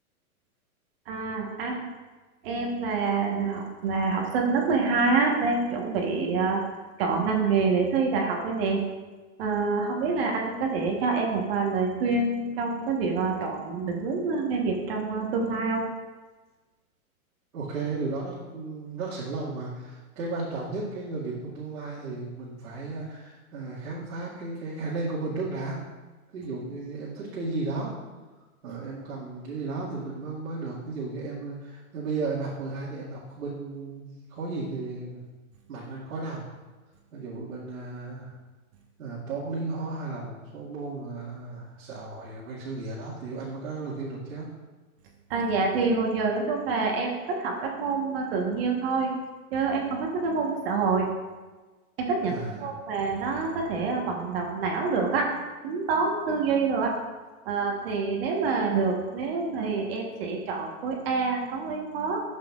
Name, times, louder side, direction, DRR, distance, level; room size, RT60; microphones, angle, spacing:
voice 1, 1.1-1.8 2.4-6.6 7.0-8.8 9.4-15.8 45.3-49.1 49.5-51.1 52.0-55.3 55.6-57.0 57.4-62.2, right 4 dB, 40° right, 1 dB, 1.3 m, -26 dB
voice 2, 17.5-25.8 26.3-28.0 28.6-35.2 35.7-36.4 37.1-38.3 39.0-44.5 52.2-52.7, right 3 dB, 85° right, -7 dB, 2.2 m, -34 dB
11.5 x 7.5 x 2.5 m, 1.3 s
hypercardioid pair, 155°, 43 cm